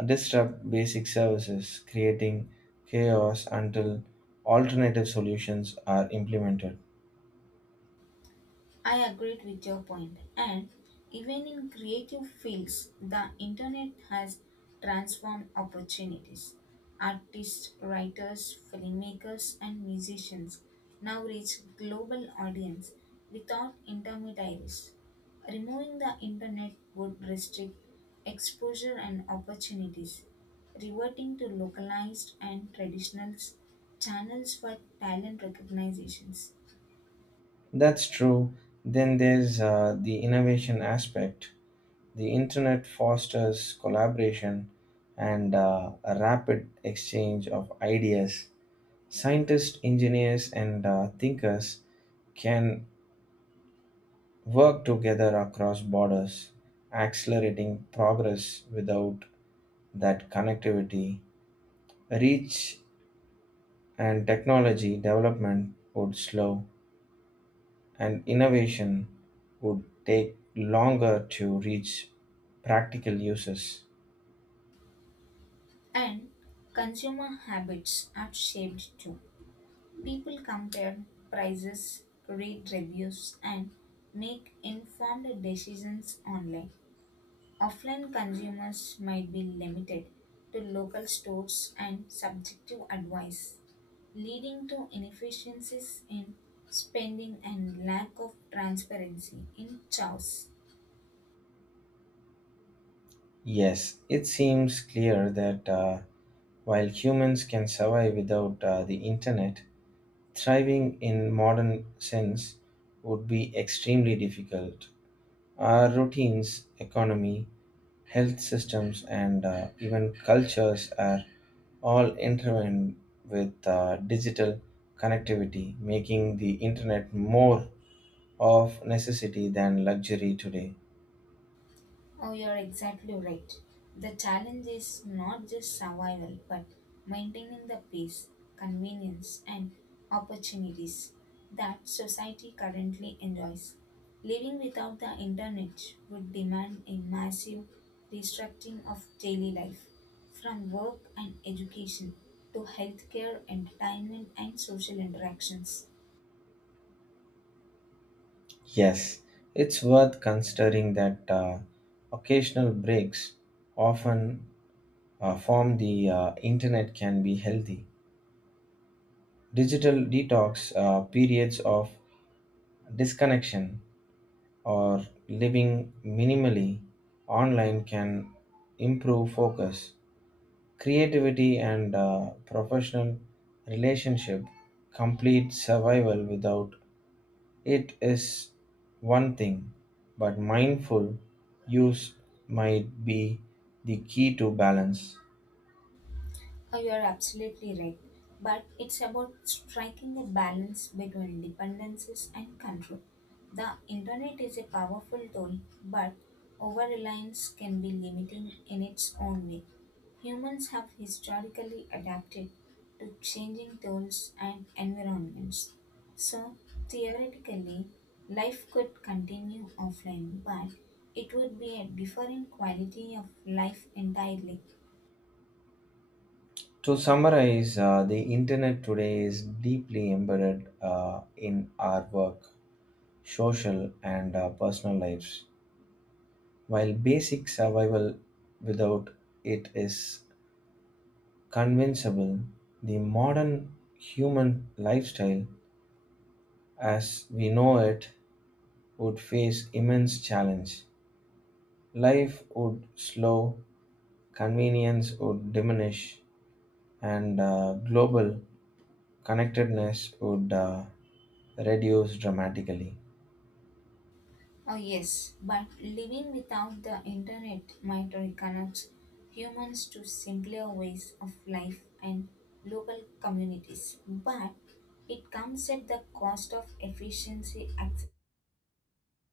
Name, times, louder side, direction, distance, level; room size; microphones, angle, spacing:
voice 1, 0.0-2.5 2.9-4.0 4.4-6.7 37.7-38.6 38.8-41.3 42.1-44.6 45.2-48.4 49.1-51.7 52.4-52.8 54.5-56.5 56.9-59.2 59.9-61.2 62.1-62.7 64.0-66.7 68.0-69.1 69.6-72.1 72.6-73.8 79.9-80.1 103.4-106.0 106.7-109.5 110.4-112.5 113.0-114.7 115.6-116.6 116.9-117.5 118.1-121.2 121.8-122.9 123.2-124.6 125.0-127.7 128.4-130.7 158.7-159.2 159.6-161.6 162.2-163.3 163.8-164.4 165.2-167.8 169.5-171.9 172.9-173.8 174.6-176.8 177.3-178.3 178.8-179.9 180.8-183.2 183.7-184.5 184.9-186.7 187.7-188.4 189.0-189.6 190.2-191.2 191.7-192.1 192.5-193.4 193.8-195.1 226.8-232.3 233.3-235.4 236.7-238.2 238.6-239.1 239.4-240.2 241.5-242.5 242.8-243.7 244.0-245.5 246.8-248.1 249.0-250.8 251.9-253.6 254.4-256.1 257.0-258.5 259.3-260.9 261.6-262.9, equal, 5° right, 0.4 m, -27 dB
voice 2, 8.8-10.7 11.1-14.3 14.8-16.5 17.0-20.6 21.0-22.8 23.3-24.9 25.4-27.7 28.3-30.2 30.7-33.5 34.0-36.5 75.9-76.3 76.7-79.2 80.0-81.0 81.3-82.0 82.3-83.7 84.1-86.7 87.6-90.1 90.5-93.5 94.1-96.3 96.7-100.4 132.2-133.6 133.9-136.6 137.0-138.2 138.6-139.7 140.1-141.1 141.5-143.7 144.2-147.7 148.1-149.9 150.3-152.1 152.5-155.8 196.2-197.9 198.4-203.0 203.5-206.1 206.6-209.6 210.2-212.5 213.0-215.7 216.2-216.5 216.9-217.9 218.3-220.8 221.1-224.6 264.7-268.8 269.3-272.3 272.6-274.5 275.1-278.0, left 2 dB, 65° left, 0.8 m, -36 dB
3.3 x 2.3 x 2.8 m
head